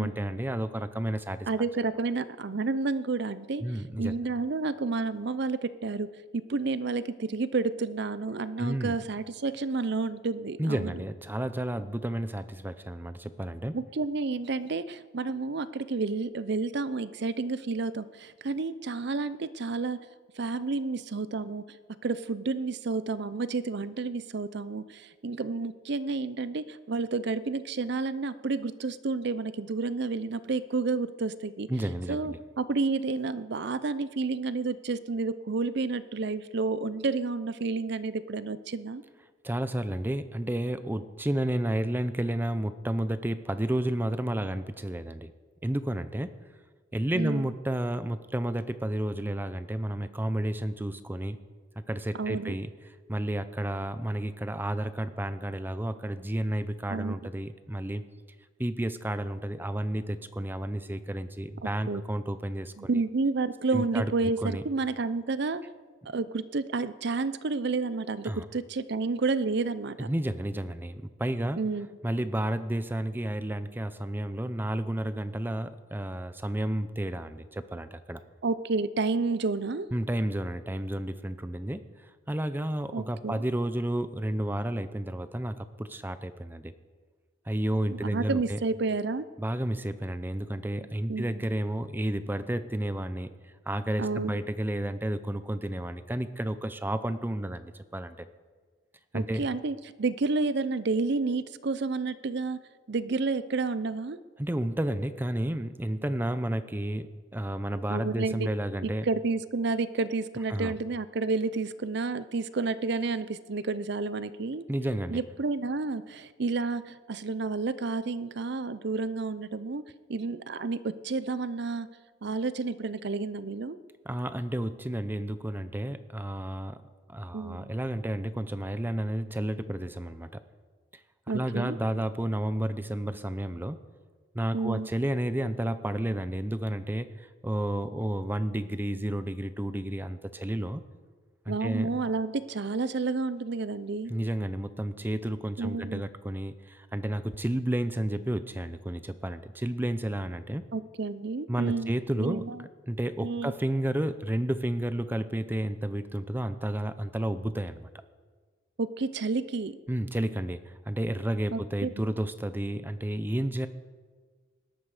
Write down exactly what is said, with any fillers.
అంటే అండి అదొక రకమైన అదొక సాటిస్ఫాక్షన్. రకమైన ఆనందం కూడా. అంటే హ్మ్. నిజంగా. ఇన్నాళ్ళు నాకు మా అమ్మ వాళ్ళు పెట్టారు. ఇప్పుడు నేను వాళ్ళకి తిరిగి పెడుతున్నాను అన్న ఒక హ్మ్. సాటిస్ఫాక్షన్ మనలో ఉంటుంది. నిజంగా అవును. అండి. చాలా చాలా అద్భుతమైన సాటిస్ఫాక్షన్ అనమాట చెప్పాలంటే. ముఖ్యంగా ఏంటంటే, మనము అక్కడికి వెళ్ వెళ్తాము. ఎక్సైటింగ్‌గా ఫీల్ అవుతాం. కానీ చాలా అంటే చాలా ఫ్యామిలీని మిస్ అవుతాము. అక్కడ ఫుడ్‌ని మిస్ అవుతాము. అమ్మ చేతి వంటని మిస్ అవుతాము. ఇంకా ముఖ్యంగా ఏంటంటే, వాళ్ళతో గడిపిన క్షణాలన్నీ అప్పుడే గుర్తొస్తూ ఉంటాయి మనకి. దూరంగా వెళ్ళినప్పుడే ఎక్కువగా గుర్తొస్తాయి. నిజంగా. సో, నిజంగండి. అప్పుడు ఏదైనా బాధ అనే ఫీలింగ్ అనేది వచ్చేస్తుంది. ఏదో కోల్పోయినట్టు లైఫ్‌లో ఒంటరిగా ఉన్న ఫీలింగ్ అనేది ఎప్పుడైనా వచ్చిందా? చాలా సార్లండి. అంటే వచ్చిన నేను ఐర్లాండ్‌కెళ్ళిన మొట్టమొదటి పది రోజులు మాత్రం అలాగ అనిపించలేదండి. ఎందుకు అనంటే, ఎళ్ళిన హ్మ్. మొట్ట మొట్టమొదటి పది రోజులు ఎలాగంటే, మనం అకామిడేషన్ చూసుకొని, అక్కడ సెట్ అవును. అయిపోయి, మళ్ళీ అక్కడ మనకిక్కడ ఆధార్ కార్డ్, పాన్ కార్డ్ ఎలాగో అక్కడ జీఎన్ఐబీ కార్డ్ అని అవును. ఉంటది. మళ్ళీ పీపీఎస్ కార్డ్ అని ఉంటది. అవన్నీ తెచ్చుకొని, అవన్నీ సేకరించి, ఓకే. బ్యాంక్ అకౌంట్ ఓపెన్ చేసుకొని, బిజీ వర్క్‌లో సిమ్ కార్డ్ కొనుక్కొని ఉండిపోయేసరికి మనకంతగా ఆహ్, గుర్తు ఆహ్, ఛాన్స్ కూడా ఇవ్వలేదనమాట. అంత ఆ! గుర్తొచ్చే టైం కూడా లేదనమాట. నిజంగా. నిజంగండి. పైగా హ్మ్. మళ్ళీ భారతదేశానికి, ఐర్లాండ్‌కి ఆ సమయంలో నాలుగున్నర గంటల ఆహ్, సమయం తేడా అండి చెప్పాలంటే అక్కడ. ఓకే. టైమ్ జోనా? హ్మ్. టైమ్ జోన్ అండి. టైమ్ జోన్ డిఫరెంట్ ఉండింది. అలాగా ఒక ఓకే. పది రోజులు, రెండు వారాలు అయిపోయిన తర్వాత నాకప్పుడు స్టార్ట్ అయిపోయిందండి. అయ్యో! ఇంటి బాగా దగ్గరుంటే మిస్ అయిపోయారా? బాగా మిస్ అయిపోయానండి. ఎందుకంటే ఇంటి హ్మ్. దగ్గరేమో ఏది పడితే అది తినేవాడిని. ఆకలేస్తే అవును. బయటకెళ్ళి ఏదంటే అది కొనుక్కొని తినేవాడిని. కానీ ఇక్కడ ఒక షాప్ అంటూ ఉండదండి చెప్పాలంటే. అంటే ఓకే. అంటే దగ్గరలో ఏదన్నా డైలీ నీడ్స్ కోసం అన్నట్టుగా దగ్గరలో ఎక్కడా ఉండవా? అంటే ఉంటదండి. కానీ ఎంతన్నా మనకి ఆహ్, మన అవునులెండి. భారతదేశంలో ఎలాగంటే ఇక్కడ తీసుకున్నది ఇక్కడ తీసుకున్నట్టే ఆ! ఉంటుంది. అక్కడ వెళ్లి తీసుకున్నా తీసుకోనట్టుగానే అనిపిస్తుంది కొన్నిసార్లు మనకి. నిజంగా అండి. ఎప్పుడైనా ఇలా అసలు నా వల్ల కాదింకా దూరంగా ఉండడము ఇన్ అని వచ్చేద్దామన్న ఆలోచన ఎప్పుడైనా కలిగిందా మీలో? ఆ! అంటే వచ్చిందండి. ఎందుకు అనంటే ఆహ్, హ్మ్. ఆహ్, ఎలాగంటే అండి కొంచెం ఐర్లాండ్ అనేది చల్లటి ప్రదేశం అనమాట. ఓకే. అలాగా దాదాపు నవంబర్, డిసెంబర్ సమయంలో నాకు ఆ హ్మ్. చలి అనేది అంతలా పడలేదండి. ఎందుకనంటే ఓహ్, ఓహ్, ఒక డిగ్రీ, సున్నా డిగ్రీ, రెండు డిగ్రీ అంత చలిలో అంటే వామ్మో! అలా ఉంటే చాలా చల్లగా ఉంటుంది గదండీ! నిజంగా అండి. మొత్తం చేతులు కొంచెం హ్మ్. గడ్డకట్టుకొని అంటే నాకు చిల్ బ్లెయిన్స్ అని చెప్పి వచ్చాయండి కొన్ని చెప్పాలంటే. చిల్ బ్లెయిన్స్ ఎలా అనంటే ఓకే అండి. మన హ్మ్. చేతులు ఎలా? అంటే ఒక్క హ్మ్. ఫింగరు, రెండు ఫింగర్‌లు కలిపితే ఎంత విడ్త్ ఉంటదో అంతగా అంతలా ఉబ్బుతాయన్నమాట. ఓకే. చలికి. హ్మ్. చలికండి. అంటే ఎర్రగయిపోతాయి, ఓకే. దురదొస్తది. అంటే ఏం చేయాలో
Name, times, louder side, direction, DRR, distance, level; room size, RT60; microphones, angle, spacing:
voice 1, 0.0-1.5 3.6-4.1 8.6-9.0 10.6-13.8 31.7-32.4 39.4-45.3 45.6-46.3 46.9-51.4 51.9-52.7 53.1-58.0 58.6-63.0 63.7-64.1 64.4-64.6 68.2-68.5 70.0-71.6 72.0-78.2 79.9-81.8 82.3-86.7 87.5-88.6 89.4-93.3 93.7-98.3 99.1-99.5 104.4-109.0 110.5-110.7 114.7-115.2 124.1-126.8 127.1-130.4 131.3-133.8 134.3-140.8 141.5-141.9 144.1-150.6 151.5-152.4 152.9-157.9 159.9-163.7, right 1 dB, 10° right, 12 dB, 0.6 m, -31 dB
voice 2, 1.5-3.6 4.0-11.0 13.7-20.0 20.4-31.7 32.1-39.0 47.1-47.4 52.2-52.5 56.9-57.1 61.6-62.0 62.8-65.6 66.1-70.1 71.6-71.9 78.4-79.9 82.9-83.4 88.0-89.3 91.1-91.5 94.0-94.3 99.1-102.6 102.9-104.2 107.9-108.5 108.8-114.6 115.1-119.8 120.1-121.9 122.2-123.8 127.3-127.7 131.3-131.8 134.5-134.9 141.5-144.1 145.6-146.0 150.7-152.6 153.2-153.5 158.8-159.8 161.5-161.9, right 3 dB, 60° right, 15 dB, 0.6 m, -30 dB
18.0 x 12.5 x 4.9 m, 1.5 s
head